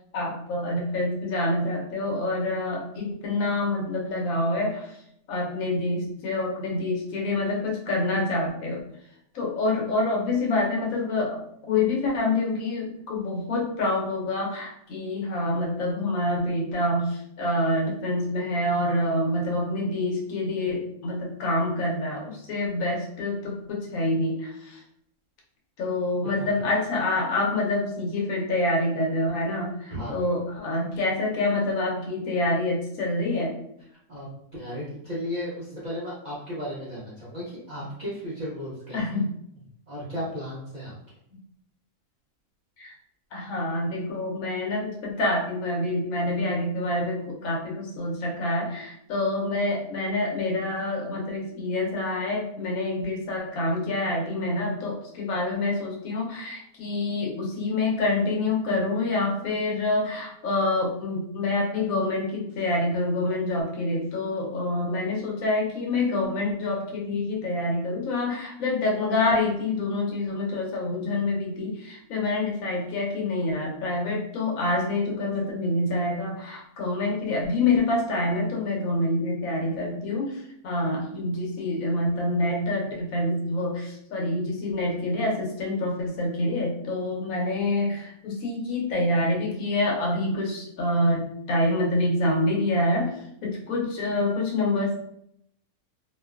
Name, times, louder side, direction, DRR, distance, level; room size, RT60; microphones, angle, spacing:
voice 1, 0.1-5.0 5.3-8.8 9.3-11.4 11.7-24.8 25.8-33.6 38.9-39.3 42.8-42.9 43.3-94.9, left 2 dB, 70° left, -2 dB, 1.1 m, -27 dB
voice 2, 26.2-26.6 29.9-30.2 34.1-39.0 39.9-40.9, equal, 65° right, -7 dB, 0.4 m, -35 dB
2.5 x 2.2 x 2.3 m, 0.73 s
omnidirectional pair, 1.6 m